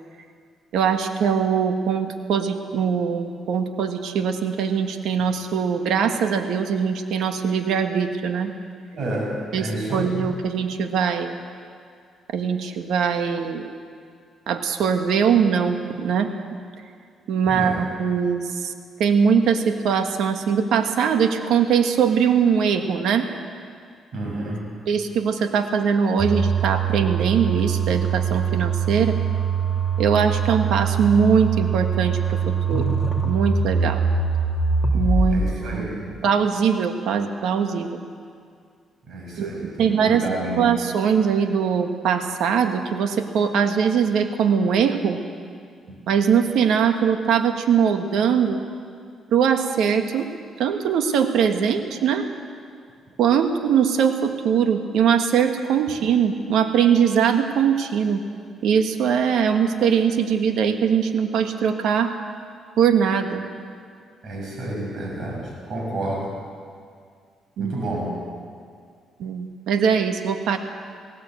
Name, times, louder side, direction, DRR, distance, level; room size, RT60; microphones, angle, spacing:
voice 1, 0.7-8.5 9.5-11.4 12.3-13.7 14.5-16.3 17.3-18.7 19.0-23.3 24.9-29.2 30.0-33.0 33.2-34.0 34.9-35.9 36.2-38.0 39.4-40.2 40.6-45.2 46.1-48.6 49.3-50.3 50.6-52.3 53.2-58.2 58.6-62.1 62.8-63.4 67.6-67.8 69.2-70.6, right 7 dB, 80° right, 6 dB, 1.5 m, -21 dB
voice 2, 8.9-10.3 17.5-17.9 24.1-24.8 35.3-36.1 39.1-40.7 64.2-66.4 67.6-68.2, right 1 dB, 55° right, -1 dB, 5.7 m, -30 dB
sound 1, 26.2-35.5, right 5 dB, 5° right, 2.8 m, -23 dB
19.0 x 17.5 x 7.9 m, 2.2 s
cardioid pair, 90°, 0 cm